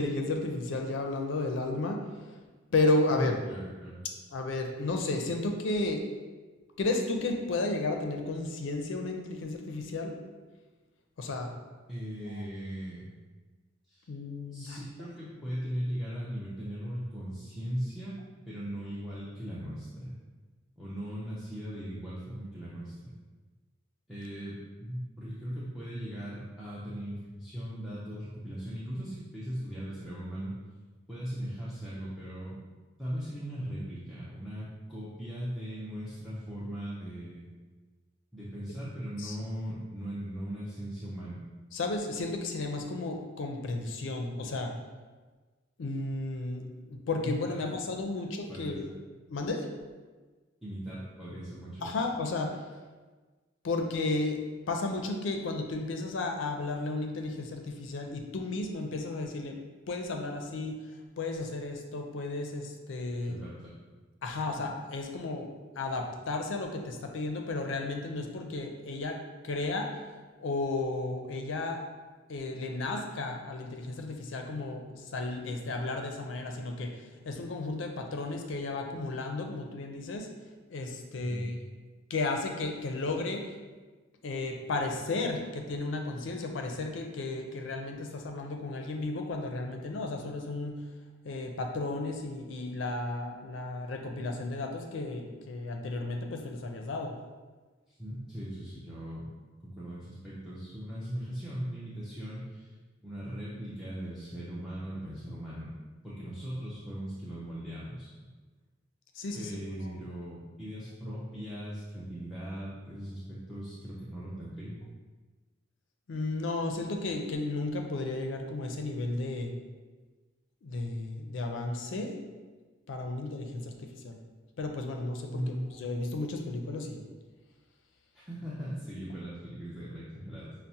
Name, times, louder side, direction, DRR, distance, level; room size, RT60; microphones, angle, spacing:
voice 1, 0.0-2.0 2.3-2.4 2.7-3.4 4.3-6.0 6.8-10.2 11.2-11.5 14.1-14.8 39.2-39.4 41.7-44.7 45.8-46.6 46.9-48.9 49.3-49.7 51.8-52.5 53.6-54.4 54.7-59.6 59.9-60.8 61.2-63.4 64.2-65.5 65.8-69.2 69.4-69.9 70.4-71.8 72.3-76.9 77.2-80.3 80.7-81.6 82.1-83.5 84.2-90.8 91.2-97.2 109.1-109.6 116.1-119.5 120.6-122.1 122.9-124.2 124.6-127.0, left 2 dB, 70° left, 3 dB, 0.4 m, -33 dB
voice 2, 3.1-4.0 11.9-13.1 13.9-14.1 14.5-18.2 18.5-20.2 20.8-23.1 24.1-30.6 31.1-32.6 33.0-37.5 38.3-41.4 47.2-47.6 48.5-48.9 50.6-52.0 63.3-63.7 64.4-64.6 81.2-81.4 97.9-99.3 99.6-102.7 103.0-105.7 106.0-108.1 109.3-114.8 125.3-125.7 128.1-130.5, equal, ahead, -10 dB, 0.5 m, -39 dB
5.7 x 2.0 x 2.7 m, 1.3 s
head